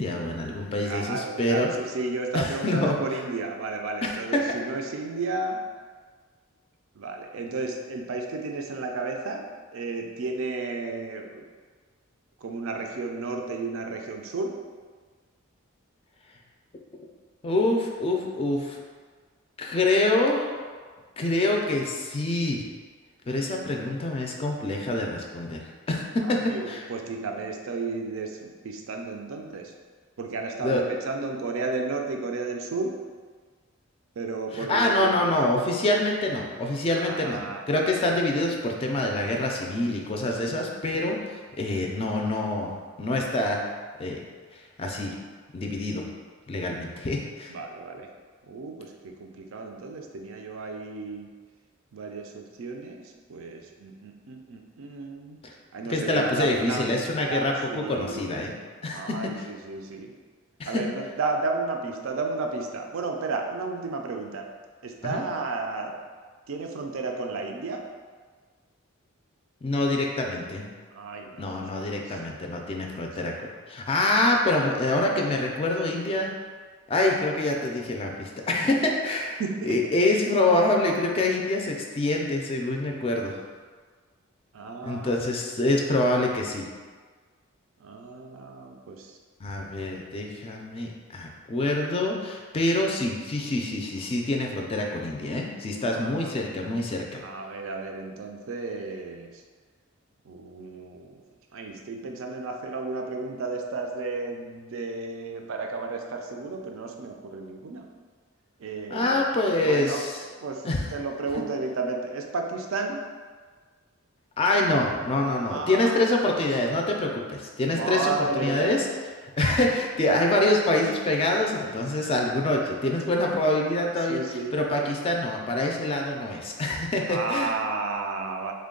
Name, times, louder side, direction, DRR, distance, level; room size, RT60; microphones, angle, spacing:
voice 1, 0.0-1.7 2.3-2.9 4.0-4.1 17.4-18.8 19.6-20.5 21.2-22.6 23.3-25.6 25.9-26.0 26.3-26.4 26.7-26.8 30.6-30.8 34.5-37.4 37.7-43.6 44.0-44.2 44.8-45.1 45.5-46.0 46.5-47.5 55.4-55.5 55.9-58.5 58.8-59.2 60.6-60.8 65.0-65.2 69.6-70.6 71.4-76.3 76.9-83.3 84.8-86.6 89.4-97.2 108.9-110.1 110.6-110.9 114.4-118.9 119.4-124.2 124.5-127.5, left 2 dB, 25° left, 1 dB, 0.3 m, -26 dB
voice 2, 0.8-5.6 7.0-9.5 9.7-11.4 12.4-14.5 26.2-29.7 30.2-32.9 34.2-35.2 36.9-37.9 47.5-48.1 48.5-51.3 51.9-53.0 53.3-55.4 55.7-56.8 57.3-57.4 57.7-58.3 58.9-60.1 60.7-64.5 64.8-65.9 66.5-67.8 70.9-71.4 71.9-72.2 79.4-79.7 84.5-85.3 87.8-89.1 95.9-96.3 97.1-99.3 100.3-101.2 101.5-107.9 108.6-109.2 109.6-110.0 110.4-110.6 110.9-113.0 115.5-116.1 117.7-118.8 124.1-125.0 127.1-128.5, right 3 dB, 65° right, 3 dB, 0.4 m, -32 dB
3.4 x 2.2 x 3.7 m, 1.5 s
head